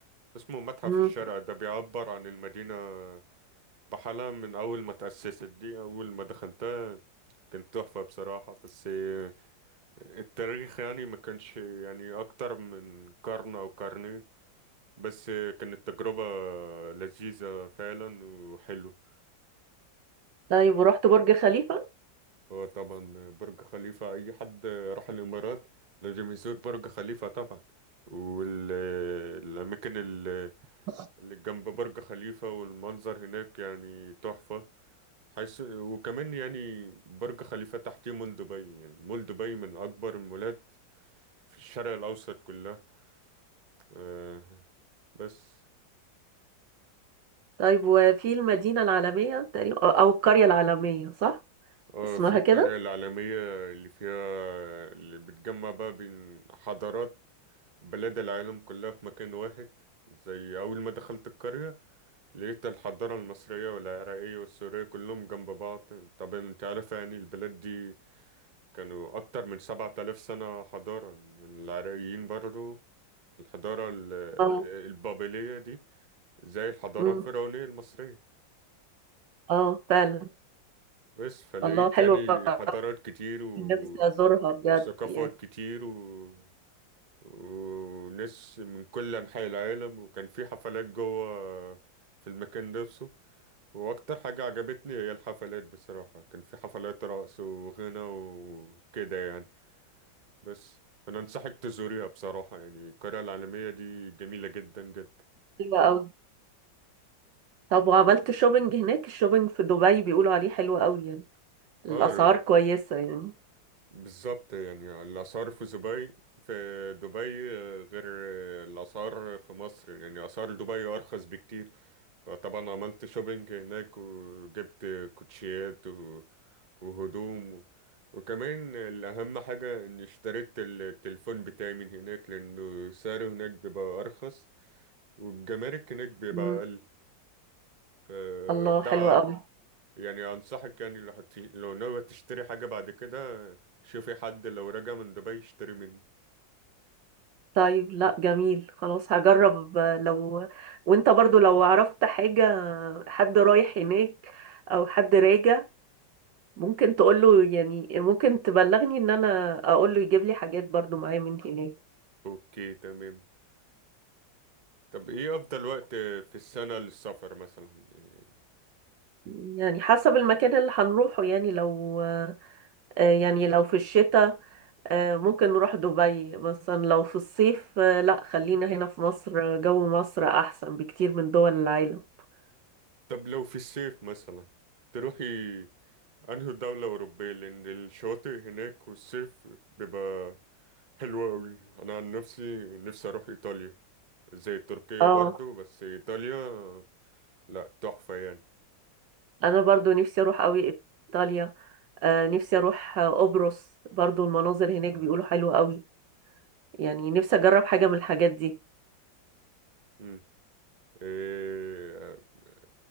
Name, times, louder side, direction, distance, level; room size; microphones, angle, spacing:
voice 1, 0.3-3.2 3.9-7.0 7.5-9.3 10.0-14.2 15.0-18.9 22.5-25.6 26.0-27.6 28.1-30.5 31.2-34.7 35.3-40.6 41.5-42.8 43.9-44.6 45.2-45.5 51.9-57.2 57.8-59.7 60.3-61.8 62.3-68.0 68.7-72.8 73.5-75.8 76.4-78.2 81.2-84.0 84.6-86.5 87.2-91.8 92.2-93.1 93.7-99.5 100.4-100.8 101.1-105.1 111.9-112.3 113.9-116.1 116.5-121.7 122.3-126.2 126.8-127.6 128.1-134.4 135.2-136.8 138.1-139.3 140.0-143.6 143.8-146.0 162.2-163.2 164.9-168.1 183.1-184.5 184.9-185.7 186.2-190.4 191.0-193.7 194.3-196.8 197.5-198.4 204.9-205.0 210.0-210.2 211.0-212.2, right 6 dB, 35° right, 0.7 m, -37 dB
voice 2, 20.5-21.8 31.0-31.1 47.6-51.4 52.2-52.7 74.4-74.6 77.0-77.2 79.5-80.3 81.6-82.7 83.6-85.3 105.6-106.1 107.7-111.2 111.8-113.3 136.3-136.6 138.5-139.3 147.6-155.7 156.6-161.7 169.3-172.3 173.0-174.4 174.9-182.0 195.0-195.3 199.4-200.8 201.1-201.5 202.0-203.6 203.9-205.8 206.8-208.5, right 7 dB, 70° right, 1.6 m, -23 dB
14.0 x 5.6 x 2.3 m
omnidirectional pair, 2.1 m